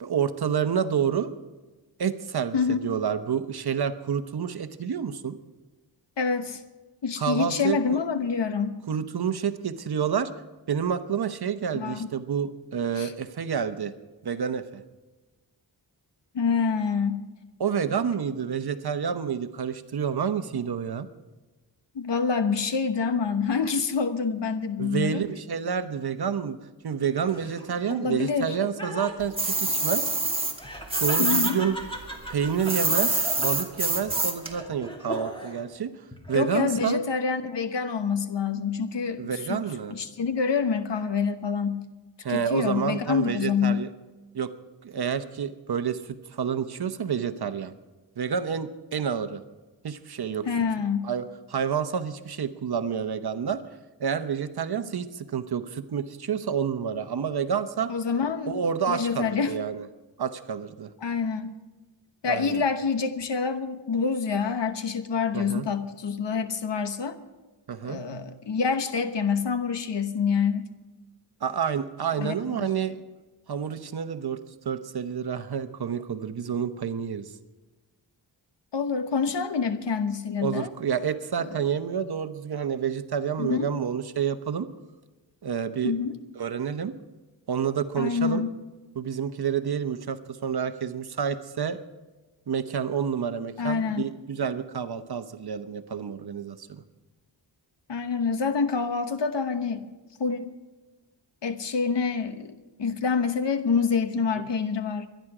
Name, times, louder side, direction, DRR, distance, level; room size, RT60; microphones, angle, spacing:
voice 1, 0.0-1.3 2.0-5.4 7.2-7.8 8.9-10.3 10.7-13.9 14.2-14.8 17.6-21.1 24.8-26.6 26.8-30.1 31.0-31.8 32.3-35.9 36.3-37.0 39.2-40.0 42.2-43.9 44.3-44.5 44.8-46.0 46.3-47.7 48.2-49.4 49.8-50.5 51.0-53.6 54.0-57.9 58.5-59.9 60.2-60.9 62.2-62.6 65.3-65.7 67.7-68.0 71.4-73.0 73.5-74.4 74.6-77.3 80.4-84.7 85.4-85.9 86.4-86.9 87.5-88.4 88.9-91.8 92.5-96.8, right 7 dB, 55° right, 10 dB, 0.9 m, -29 dB
voice 2, 6.2-6.6 7.0-8.8 11.7-12.1 13.0-13.1 16.3-17.2 21.9-25.2 27.9-28.6 31.2-31.6 36.3-39.6 39.9-41.8 42.3-43.8 50.4-51.1 57.9-59.5 61.0-61.6 62.2-67.2 67.8-70.7 72.2-72.6 78.7-80.7 81.5-81.6 83.4-83.7 85.8-86.2 88.0-88.5 93.6-94.1 97.9-99.8 100.2-100.5 101.4-105.1, left 5 dB, 70° left, 9 dB, 1.2 m, -27 dB
Laughter, 27.3-35.7 36.1-36.8, equal, 10° left, 2.3 m, -39 dB
sound 1, 29.4-31.5 31.8-34.5, right 2 dB, 10° right, 1.8 m, -25 dB
24.0 x 10.5 x 4.9 m, 1.2 s
wide cardioid pair, 110°, 45 cm